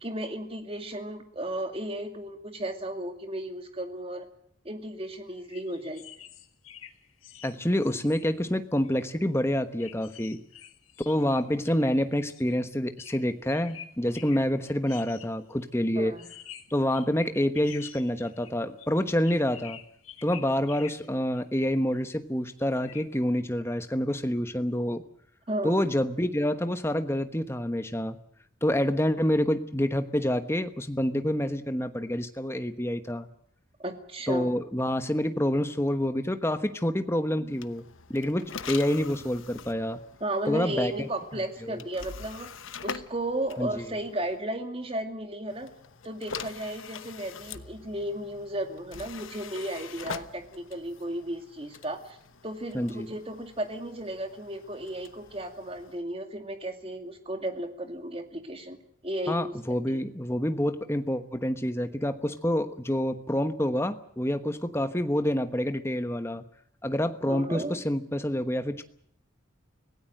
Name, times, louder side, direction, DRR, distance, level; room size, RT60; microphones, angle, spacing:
voice 1, 0.0-4.3 4.6-6.0 16.0-16.3 25.5-25.8 33.8-34.5 37.4-37.6 40.2-42.5 42.8-45.7 46.0-52.2 52.4-58.8 59.0-59.5 59.9-60.0 67.3-67.8, right 1 dB, 25° right, 7 dB, 2.3 m, -34 dB
sound 1, 5.3-8.3 8.8-9.0 9.3-9.4 9.8-12.6 13.0-15.3 16.2-21.4 22.5-23.1, left 9 dB, 90° left, 1.9 m, -48 dB
voice 2, 7.4-10.4 11.0-16.2 16.7-19.8 20.2-25.0 25.6-28.2 28.6-33.3 34.3-37.8 38.1-40.0 40.5-41.8 43.6-43.9 52.7-53.1 59.3-66.4 66.8-68.8, left 1 dB, 10° left, 9 dB, 1.2 m, -27 dB
sound 2, 37.5-44.4 45.5-56.0, left 6 dB, 75° left, 1.0 m, -44 dB
25.0 x 17.5 x 7.7 m, 0.68 s
head